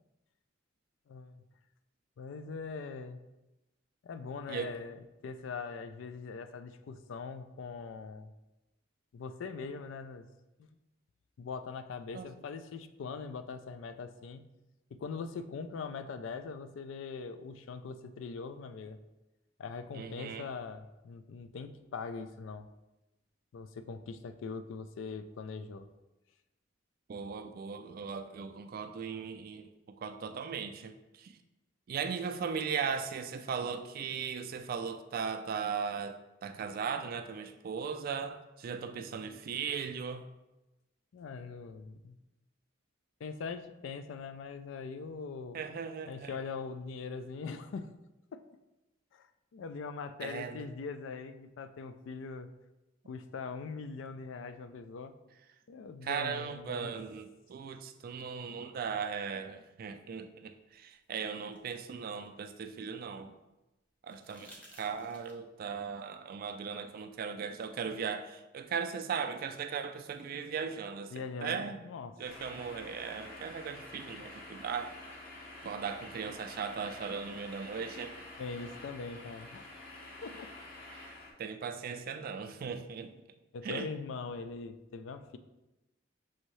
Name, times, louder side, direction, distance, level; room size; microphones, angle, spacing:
voice 1, 1.1-1.4 2.2-3.2 4.0-8.3 9.1-10.3 10.6-10.7 11.4-14.5 14.9-19.0 19.6-22.7 23.5-25.9 41.1-42.2 43.2-45.7 46.0-47.9 48.3-48.4 49.1-49.3 49.5-52.5 53.1-55.1 55.7-56.9 71.1-72.1 78.4-79.7 80.2-80.5 83.5-85.4, left 5 dB, 75° left, 0.3 m, -42 dB
voice 2, 19.9-20.5 27.1-31.4 31.9-40.3 45.5-46.4 50.2-50.7 56.0-63.3 64.1-71.8 72.2-75.0 75.6-78.2 80.9-81.1 81.4-83.1 83.6-83.9, right 6 dB, 50° right, 0.3 m, -38 dB
sound 1, 60.9-63.2 64.1-65.6 67.3-67.4, equal, 10° left, 0.7 m, -59 dB
sound 2, 72.2-81.3, left 2 dB, 50° left, 0.9 m, -48 dB
6.2 x 2.7 x 3.1 m
head